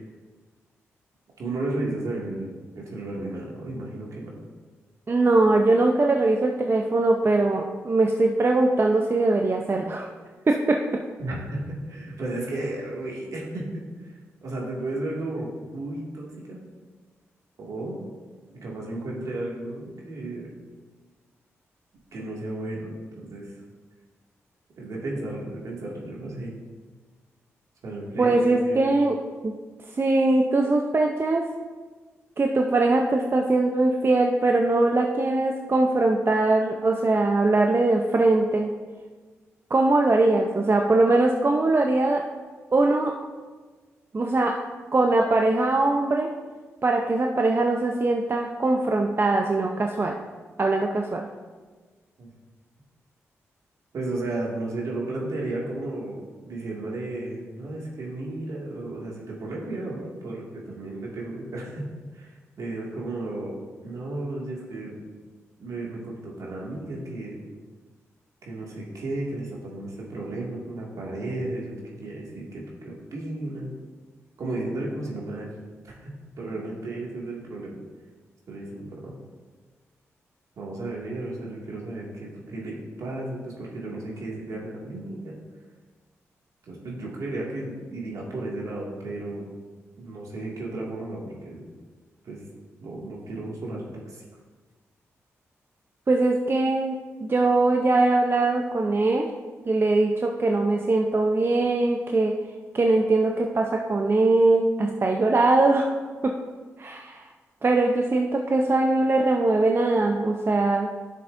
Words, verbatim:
Tú no le revisas a el, el celular ni nada, ¿no? Imagino que no. No, yo nunca le reviso el teléfono, pero me estoy preguntando si debería hacerlo. Pues es que, uy. O sea, te puedes ver como muy tóxica. O capaz encuentre algo que, que no sea bueno. Entonces, es de pensar, es de pensar, yo no sé. O sea, yo Pues creería es que que si tú sospechas que tu pareja te está haciendo infiel, pero no la quieres confrontar, o sea, hablarle de frente, ¿cómo lo harías? O sea, por lo menos, ¿cómo lo haría uno, o sea, con la pareja hombre, para que esa pareja no se sienta confrontada, sino casual, hablando casual? pues, o sea, no sé, yo lo plantearía como diciéndole, no, es que mira, o, o sea, si te pone cuidado, ¿no? Porque también depende. Me digas como, no, oye, es que me, me contó tal amiga que, que no sé qué, que le está pasando este problema con la pared, yo te quería decir que tú qué opinas. Como diciéndole como si no fuera él. Pero realmente ese es el problema. Estoy diciendo, no, vamos a ver, o sea, yo quiero saber qué, qué le pasa, pues porque yo no sé qué decirle a mi amiga. Entonces, pues yo creería que iría por ese lado, pero no sé de qué otra forma, porque pues no, no quiero sonar tóxico. Pues es que yo ya he hablado con él y le he dicho que no me siento bien, que, que no entiendo qué pasa con él, hasta he llorado, pero yo siento que eso a él no le remueve nada, o sea...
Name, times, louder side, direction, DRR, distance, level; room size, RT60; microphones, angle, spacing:
voice 1, 1.4-4.3 11.2-16.6 17.6-18.0 18.5-20.5 22.1-22.9 23.1-23.6 24.8-26.5 27.8-28.8 52.2-52.3 53.9-61.9 62.1-63.5 63.8-64.9 65.6-67.4 68.5-71.7 72.0-73.7 74.4-75.5 75.8-76.1 76.4-77.8 78.5-79.1 80.6-85.3 86.6-89.5 90.0-91.6 92.2-92.4 92.8-94.2, right 2 dB, 70° right, -3 dB, 2.1 m, -34 dB
voice 2, 5.1-10.1 10.5-10.8 28.2-29.2 29.4-29.5 30.0-31.5 32.4-38.7 39.7-42.2 42.7-43.1 44.1-44.6 44.9-46.3 46.8-50.2 50.6-51.2 96.1-99.3 99.7-102.4 102.7-105.9 106.2-106.4 106.8-107.2 107.6-110.9, right 2 dB, 40° right, 2 dB, 0.7 m, -21 dB
11.0 x 6.6 x 2.6 m, 1.4 s
supercardioid pair, 45°, 6 cm